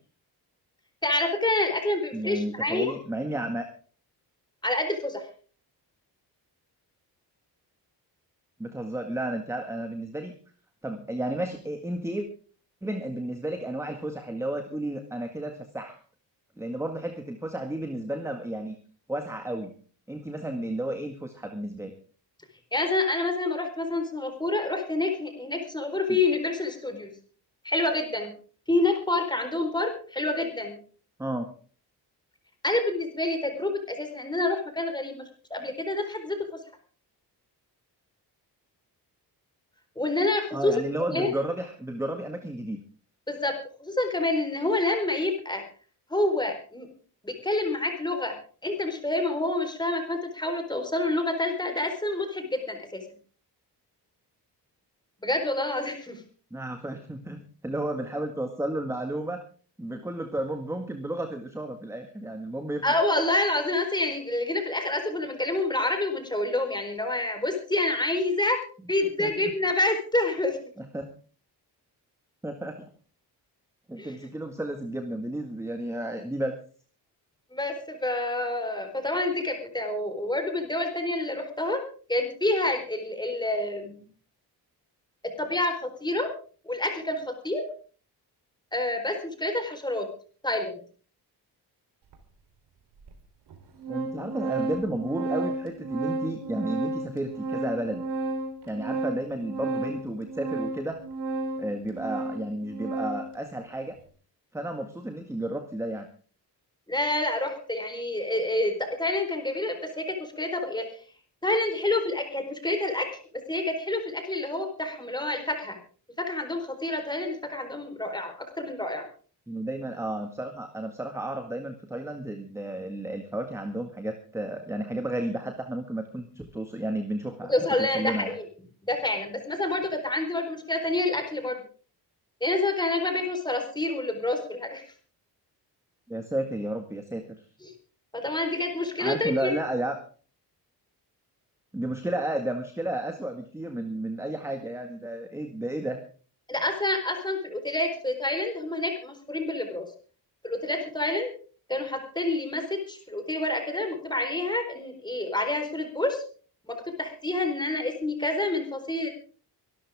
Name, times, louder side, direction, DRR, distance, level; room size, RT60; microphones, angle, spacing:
voice 1, 1.0-2.9 4.6-5.2 22.7-27.1 27.6-28.3 28.7-30.8 32.6-35.2 35.5-36.4 40.0-40.7 41.1-41.3 43.3-43.5 43.8-45.6 46.1-46.9 47.2-48.3 48.6-53.0 55.2-56.2 62.8-68.6 68.9-70.6 74.0-74.1 77.5-81.8 82.1-84.0 85.4-86.3 86.7-87.6 88.7-90.1 90.4-90.8 106.9-110.8 111.4-113.1 113.5-115.8 116.2-118.3 118.6-119.1 127.5-128.4 128.9-131.6 132.4-134.8 137.6-137.7 138.1-139.5 146.5-149.8 150.4-151.3 151.7-156.2 156.6-159.1, left 2 dB, 10° left, 6 dB, 4.2 m, -28 dB
voice 2, 2.1-3.6 8.6-10.3 10.8-12.3 12.8-16.0 16.6-18.8 19.1-19.7 20.1-21.9 26.1-26.2 31.2-31.5 40.5-42.8 56.5-59.4 59.8-62.9 69.2-69.5 70.8-71.1 72.4-72.9 73.9-76.6 93.9-98.0 98.7-101.1 101.6-104.0 104.5-106.1 119.5-128.4 136.1-137.4 139.0-140.0 141.7-146.0, right 1 dB, 5° right, 5 dB, 1.8 m, -32 dB
Organ, 92.1-92.2 93.1-93.2 93.5-103.4, right 2 dB, 75° right, 3.9 m, -32 dB
24.5 x 13.0 x 3.6 m, 0.41 s
cardioid pair, 125°, 41 cm